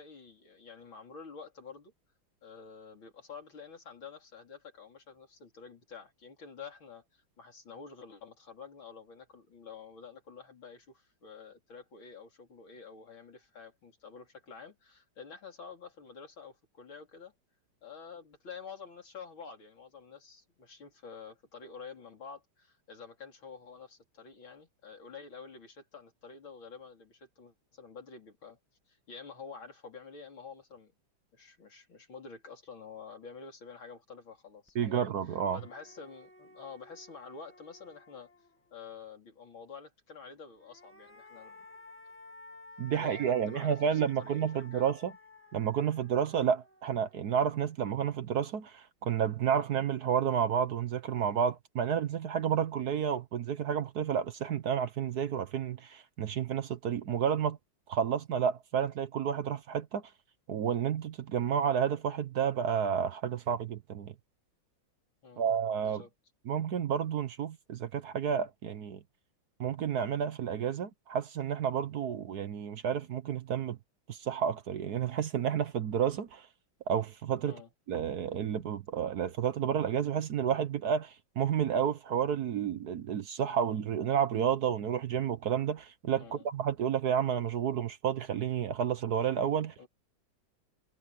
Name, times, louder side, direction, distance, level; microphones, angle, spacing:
voice 1, 0.0-1.9 2.4-17.3 17.8-28.6 28.9-30.9 31.3-35.1 35.5-38.3 38.7-41.7 42.9-44.9 65.2-65.5 65.8-66.1 77.4-77.7 86.2-86.5 89.8-89.9, left 5 dB, 80° left, 5.0 m, -49 dB
sound 1, 34.7-34.8 35.1-38.8 40.4-47.7, left 2 dB, 5° left, 1.8 m, -54 dB
voice 2, 34.7-35.6 42.8-45.1 45.5-57.6 57.9-60.0 60.5-64.1 65.4-66.0 66.5-69.0 69.6-73.8 74.1-76.5 76.9-77.6 77.9-89.7, right 8 dB, 60° right, 1.3 m, -31 dB
omnidirectional pair, 2.2 m